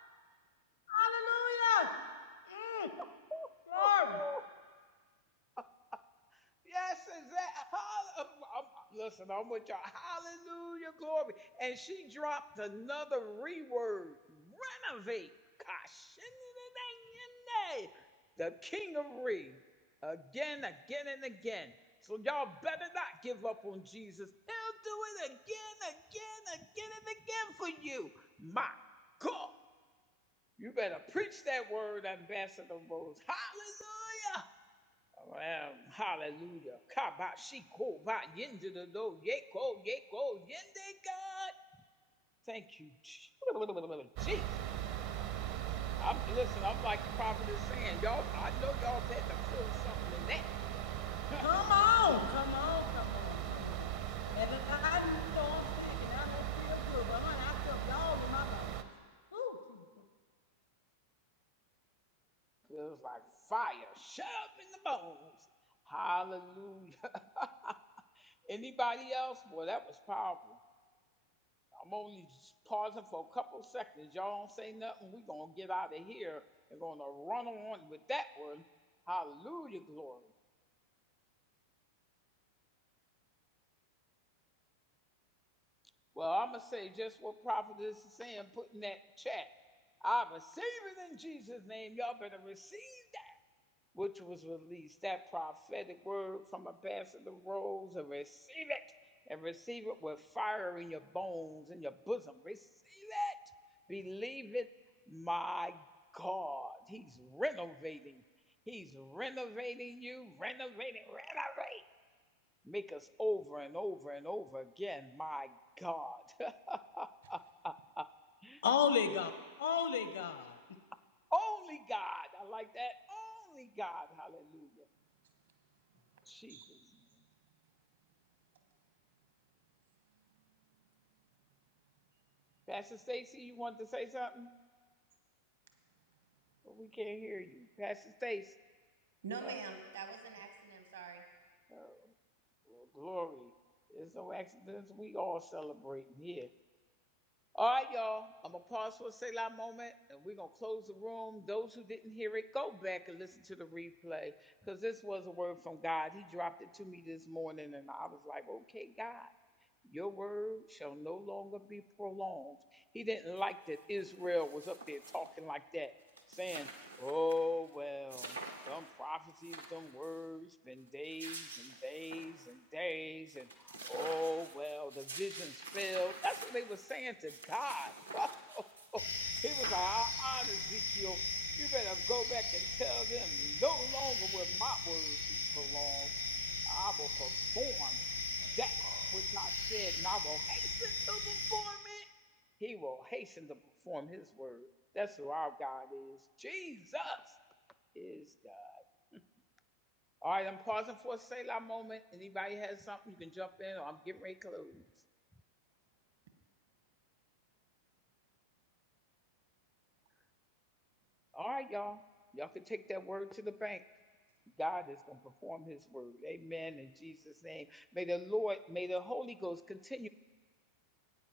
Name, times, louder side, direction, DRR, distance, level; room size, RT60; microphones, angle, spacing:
voice 1, 0.9-1.9 2.5-2.9 3.7-4.2 51.4-53.9 54.3-58.7 59.3-59.8 118.6-119.3 119.6-120.6, left 9 dB, 65° left, 11 dB, 0.7 m, -33 dB
voice 2, 3.0-4.4 5.6-6.0 6.7-15.3 15.6-18.1 18.4-19.6 20.0-21.7 22.0-28.8 29.2-29.6 30.6-34.5 35.2-41.6 42.5-44.5 46.0-50.5 51.3-51.6 62.7-65.3 65.9-67.8 68.2-70.6 71.7-76.4 76.7-78.6 79.1-80.3 86.2-89.5 90.0-93.4 93.9-98.9 99.3-103.4 103.9-104.7 105.1-105.8 106.1-108.2 108.7-111.8 112.6-118.1 118.4-118.6 119.0-119.2 121.3-124.8 126.3-126.9 132.7-134.5 136.6-138.5 139.4-139.5 141.7-142.1 142.7-143.5 143.9-146.5 147.5-159.3 159.8-165.9 166.3-166.7 167.0-168.4 168.7-178.7 178.9-181.2 181.6-186.1 186.7-188.0 188.4-188.8 189.1-192.1 192.6-197.3 198.0-198.8 199.1-199.2 200.2-204.8 211.3-212.0 212.3-213.8 214.6-220.1, equal, ahead, 14 dB, 0.4 m, -41 dB
Computer-fan-Tone-Noise-Hum, 44.2-58.8, right 11 dB, 45° right, 0.7 m, -39 dB
voice 3, 139.2-141.2 179.6-179.7 188.8-189.0, right 5 dB, 65° right, 6 dB, 1.2 m, -45 dB
sound 1, 163.4-163.5 163.7-165.4 165.8-165.9 166.1-167.3 167.7-167.8 168.1-168.9 169.3-170.2 170.9-172.5 172.9-173.0 173.3-179.0 179.3-180.8, right 2 dB, 85° right, 0.9 m, -48 dB
sound 2, 179.0-191.6, left 3 dB, 90° left, 1.4 m, -37 dB
18.0 x 9.0 x 3.0 m, 1.5 s
figure-of-eight pair, 90°, 0 cm